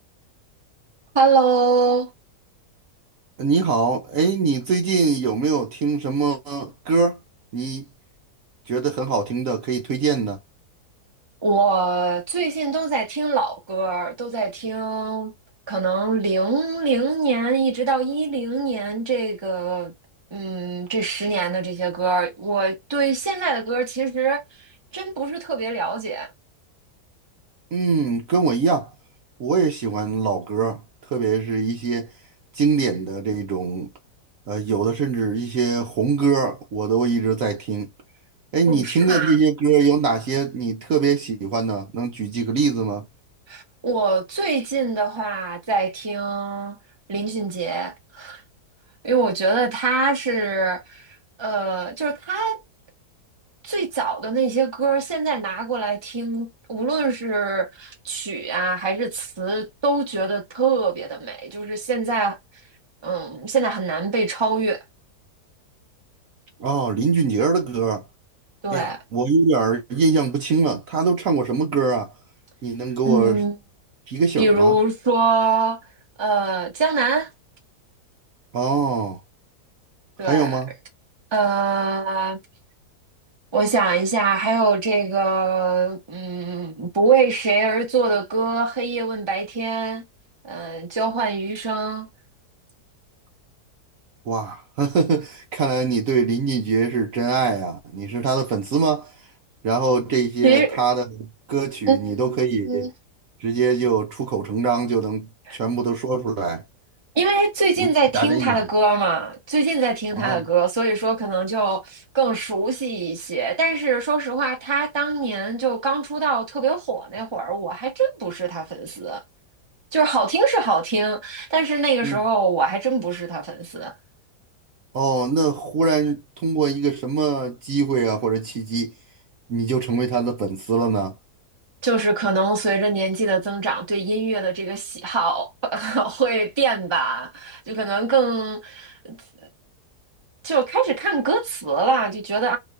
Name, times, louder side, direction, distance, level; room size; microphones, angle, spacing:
voice 1, 1.1-2.1 11.4-15.3 15.7-19.9 20.3-24.4 24.9-26.3 38.7-39.4 43.5-46.8 47.1-48.4 49.0-51.0 51.4-52.6 53.6-62.4 63.0-64.8 68.6-69.0 73.1-73.6 74.4-75.8 76.2-77.3 80.2-80.6 81.3-82.4 83.5-90.0 90.5-92.1 100.4-100.8 101.9-102.4 102.6-102.9 105.5-105.6 107.1-119.2 119.9-123.9 131.8-139.2 140.4-142.6, right 4 dB, 20° right, 1.0 m, -23 dB
voice 2, 3.4-7.2 7.5-7.9 8.7-10.4 27.7-28.9 29.4-30.8 31.1-32.1 32.5-33.9 34.5-37.9 38.5-43.0 66.6-68.0 68.7-72.1 72.6-73.4 74.1-74.7 78.5-79.2 80.2-80.7 94.3-99.1 99.6-102.9 103.4-106.6 107.8-107.9 108.1-108.6 110.2-110.4 122.0-122.2 124.9-128.9 129.5-131.1, right 5 dB, 60° right, 1.1 m, -22 dB
4.0 x 2.9 x 2.4 m
omnidirectional pair, 1.8 m